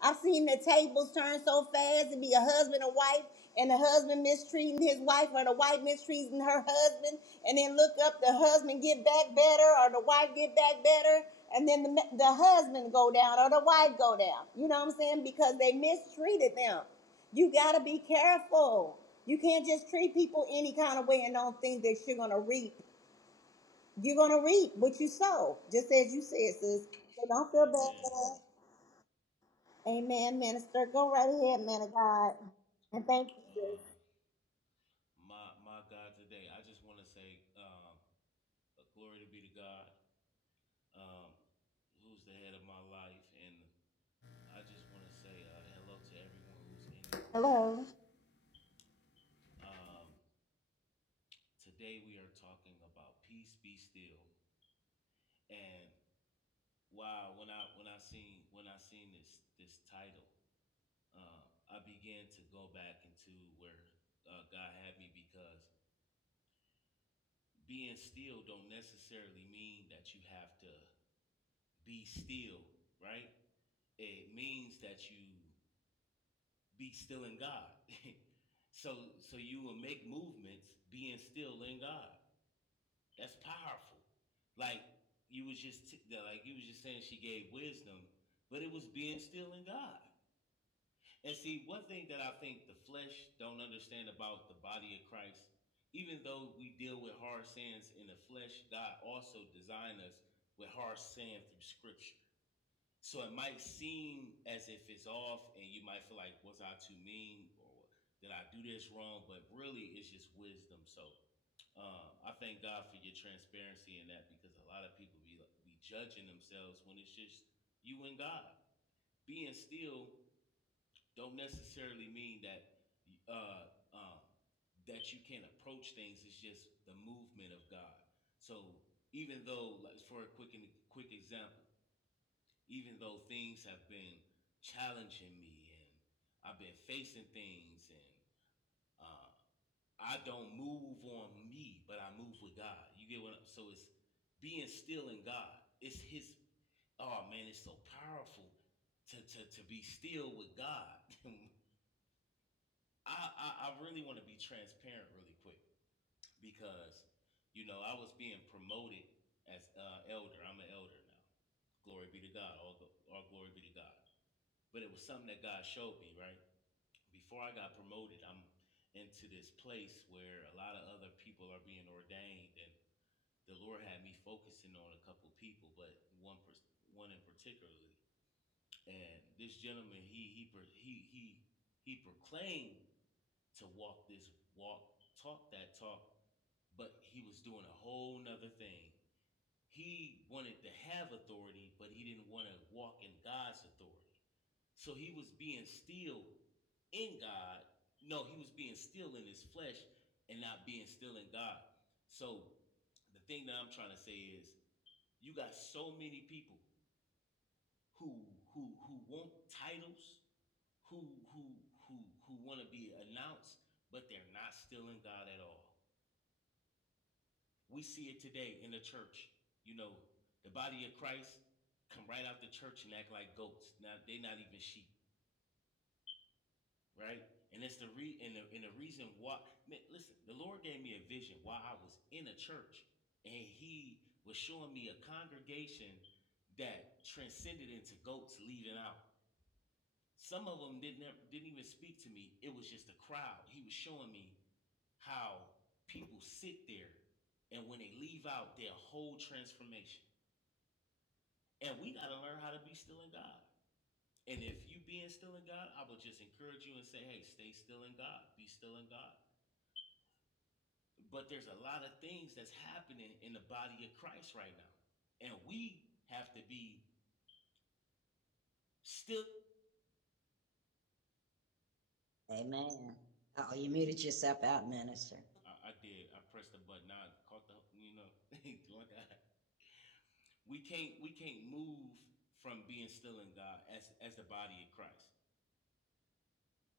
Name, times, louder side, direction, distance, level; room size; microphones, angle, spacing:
voice 1, 0.0-3.3 3.5-11.2 11.5-16.8 17.3-19.0 19.3-22.7 24.0-26.9 27.2-28.4 29.8-32.5 32.9-33.3 33.6-33.8 47.3-47.9, left 2 dB, 20° left, 0.4 m, -29 dB
voice 2, 27.5-28.1 33.5-33.9 35.2-38.0 38.9-39.9 40.9-41.3 41.9-43.7 44.5-47.7 48.5-48.7 49.2-49.3 49.6-50.1 51.6-54.3 54.6-54.7 55.5-55.9 56.9-60.3 61.1-63.9 64.2-65.7 67.6-70.9 71.9-72.7 73.0-73.3 74.0-75.5 76.7-78.1 78.7-82.2 83.1-84.0 84.6-84.8 85.3-88.1 88.5-90.1 91.0-95.5 95.9-100.2 100.6-102.1 103.0-111.2 111.7-117.4 117.8-118.5 119.3-120.1 121.2-122.6 123.1-124.2 124.7-128.0 128.4-128.8 129.1-131.5 132.7-134.2 134.6-136.0 136.4-138.2 139.0-139.3 140.0-143.9 144.4-146.3 147.0-148.5 149.1-151.5 153.1-155.6 156.4-157.0 157.5-159.0 159.5-161.2 161.8-163.9 164.7-166.4 167.1-172.7 173.5-176.6 176.8-177.9 178.9-181.4 181.9-182.8 183.5-186.0 186.7-188.9 189.7-194.0 194.8-196.3 196.9-197.6 198.0-201.6 202.1-202.5 203.1-204.5 204.9-206.6 207.9-210.2 210.8-213.6 213.9-215.7 217.7-219.3 219.6-220.0 220.4-221.4 221.9-224.8 226.1-226.3 226.9-227.2 227.5-232.8 233.2-234.0 234.2-236.2 236.5-239.0 240.2-244.3 245.0-245.5 245.9-247.0 247.5-250.0 251.6-253.4 254.3-259.1 259.7-259.9 261.0-264.7 265.2-265.8 266.1-266.8 267.3-267.4 268.8-269.3 275.4-279.2 279.6-282.1 282.3-285.1, left 3 dB, 35° left, 1.4 m, -53 dB
sound 1, 44.2-50.2, left 4 dB, 70° left, 1.1 m, -57 dB
voice 3, 272.3-273.0 273.4-275.2, right 3 dB, 65° right, 0.8 m, -39 dB
22.5 x 8.1 x 4.0 m
head